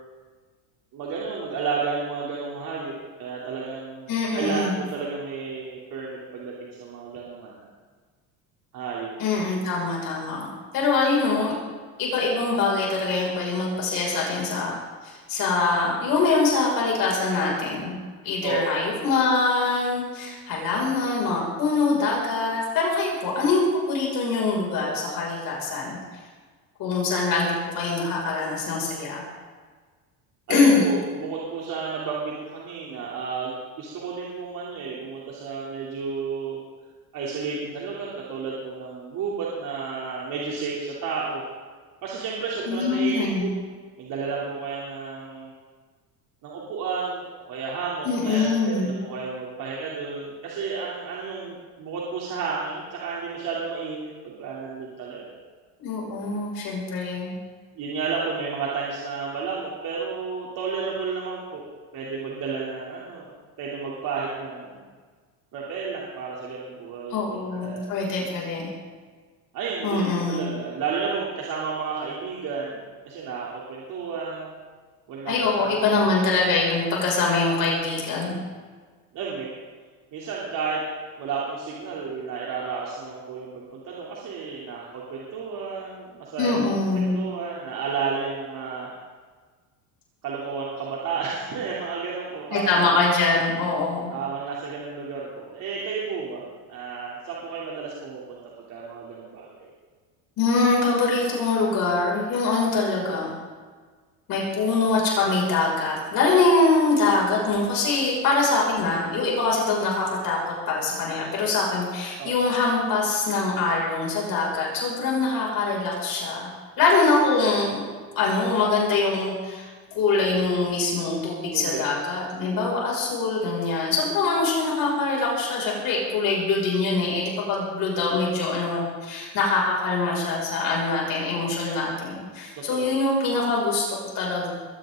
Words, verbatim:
Mag-ano, mag-alaga ng mga gano'ng hayop kaya talagang kailangan mo Mm. talaga may permit pagdating sa mga gano'ng ano, hayop. Mm, tama, tama. Pero ayun 'no, iba-ibang bagay talaga yung puwedeng magpasaya sa'tin sa sa yung meron sa kalikasan natin. Either hayop Oo. man, halaman, mga puno, dagat. Pero kayo po, ano yung paborito niyong lugar sa kalikasan? Kung saan lagi po kayong nakakaranas ng saya? Ayun po, bukod po sa nabanggit ko kanina, ah, gusto ko din pong ano, eh, pumunta sa medyo isolated na lugar katulad po ng gubat na medyo safe sa tao. Kasi siyempre sobrang tahimik Hmm. po, may dala lang po kayo ng ng upuan o kaya hammock, ayan, puwede na Mm. po kayong magpahinga do'n. Kasi ang ano nung bukod po sa hangin tsaka hindi masyadong mainit pagka nando'n talaga. Oo, siyempre. Yun nga lang po may mga times na malamok pero tolerable naman po. Puwedeng magdala ng ano, puwedeng magpahid ng repellent para sa gano'n po ay hindi Oo, ka puwede, puwede. Ayun, yun po Mm. talaga. Lalo na kung kasama ang mga kaibigan kasi nakakapagkuwentuhan, Ay walang oo, iba naman talaga yung pagkasama yung kaibigan. Ayun mi minsan kahit wala pong signal nairaraos niyo na po yung pagpunta dun kasi nakakapagkuwentuhan, masaya yung Mm. kwentuhan, naalala yung mga kalokohan kabataan, mga gano'n po Ay, parang tama ka diyan, oo. Habang nasa gano'ng lugar po. Eh, kayo po ba, ah, saan po kayo madalas pumupunta pagka mga gano'ng bagay? Hmm, paborito kong lugar yung ano talaga, may puno at tsaka may dagat. Lalo na yung dagat 'no, kasi para sa'kin, ah, yung iba kasi 'pag nakakatakot para sa kanila, pero sa'kin yung Opo. hampas ng alon sa dagat sobrang nakaka-relax siya. Lalo na kung ano, maganda yung kulay nung mismong tubig sa Tubig, dagat. Halimbawa, asul, ganyan. Sobrang ano siya, nakaka-relax siya. Siyempre kulay blue din yun, eh, eh, 'di ba 'pag blue daw medyo ano, nakakakalma siya sa ano natin, emosyon natin. So, yun Totoo. yung pinakagusto ko talaga.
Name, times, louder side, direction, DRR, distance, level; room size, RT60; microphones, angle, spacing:
voice 1, 0.9-7.7 8.7-9.1 18.4-18.6 30.5-36.6 37.1-41.4 42.0-43.5 44.0-45.5 46.4-55.3 57.8-61.7 61.9-63.3 63.6-64.9 65.5-68.5 69.5-74.5 75.1-75.8 79.1-79.5 80.1-80.8 81.2-88.9 90.2-92.9 94.1-96.4 96.7-98.4 98.7-99.7 112.2-112.3 121.5-121.8 132.6-132.9, right 5 dB, 50° right, -5 dB, 3.5 m, -32 dB
voice 2, 4.1-4.7 9.2-11.5 12.0-14.7 15.0-18.0 18.2-26.0 26.8-29.2 30.5-30.8 42.7-43.5 48.0-48.9 55.8-57.3 67.1-68.7 69.8-70.4 75.3-78.4 86.4-87.2 92.5-94.1 100.4-103.3 104.3-116.5 116.8-117.8 118.2-134.5, left 3 dB, 50° left, -3 dB, 6.4 m, -24 dB
21.5 x 16.5 x 4.0 m, 1.5 s
supercardioid pair, 130°, 43 cm